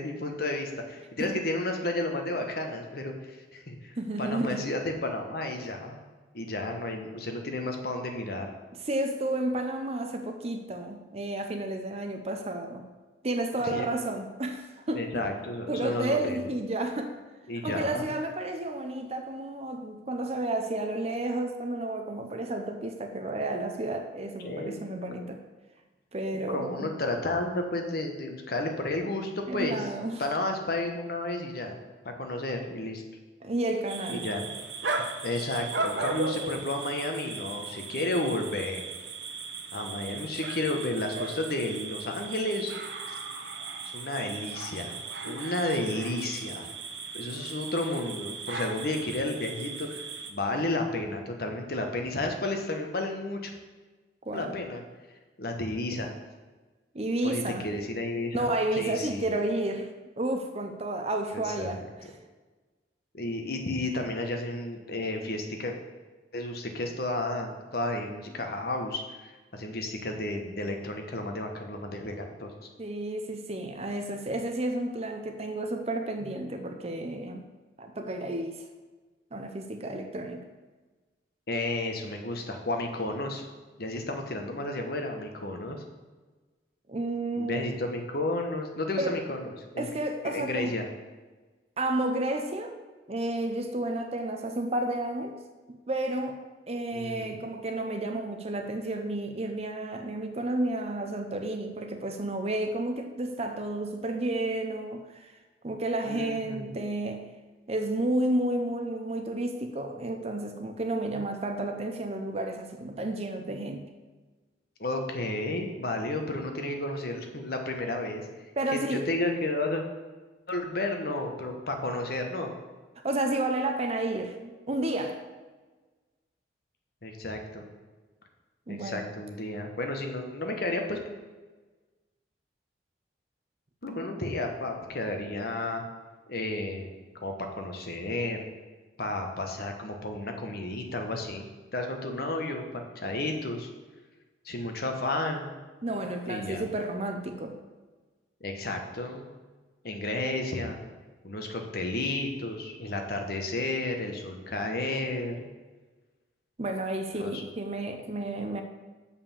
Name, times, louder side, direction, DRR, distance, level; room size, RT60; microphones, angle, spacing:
voice 1, 0.0-6.0 6.3-8.5 13.7-13.9 14.9-16.5 17.5-18.1 24.4-24.8 26.5-29.9 30.2-31.8 32.0-33.0 34.1-34.5 35.2-38.9 39.7-42.8 43.1-43.2 43.9-46.7 47.1-53.5 54.3-54.8 55.4-56.1 57.2-58.5 58.8-59.3 61.3-62.1 63.1-65.8 66.3-72.5 81.5-83.5 83.8-85.8 87.4-89.9 90.2-90.8 96.9-97.4 106.0-106.7 114.8-118.3 118.7-119.8 120.5-122.5 127.0-127.6 128.7-131.0 133.8-135.8 136.3-136.9 137.2-138.4 139.0-141.5 141.7-143.7 144.4-145.5 146.3-146.6 148.4-149.3 149.8-150.8 151.2-155.5 157.1-157.5, left 2 dB, 60° left, 4 dB, 1.2 m, -32 dB
voice 2, 4.0-4.7 8.8-12.8 13.2-15.2 15.7-17.2 17.6-25.4 26.1-26.9 29.5-30.2 33.4-34.2 54.2-54.6 56.9-57.7 58.3-61.8 72.8-77.4 77.8-78.6 79.3-80.4 86.9-87.7 89.0-89.2 89.8-90.7 91.8-92.7 93.1-95.4 95.7-105.3 105.6-107.3 107.7-113.8 118.6-119.0 123.0-125.2 128.7-129.0 145.8-147.6 156.6-158.6, right 1 dB, 35° right, 5 dB, 0.7 m, -31 dB
sound 1, 33.9-50.3, right 3 dB, 85° right, 1.0 m, -37 dB
6.9 x 5.6 x 7.1 m, 1.3 s
head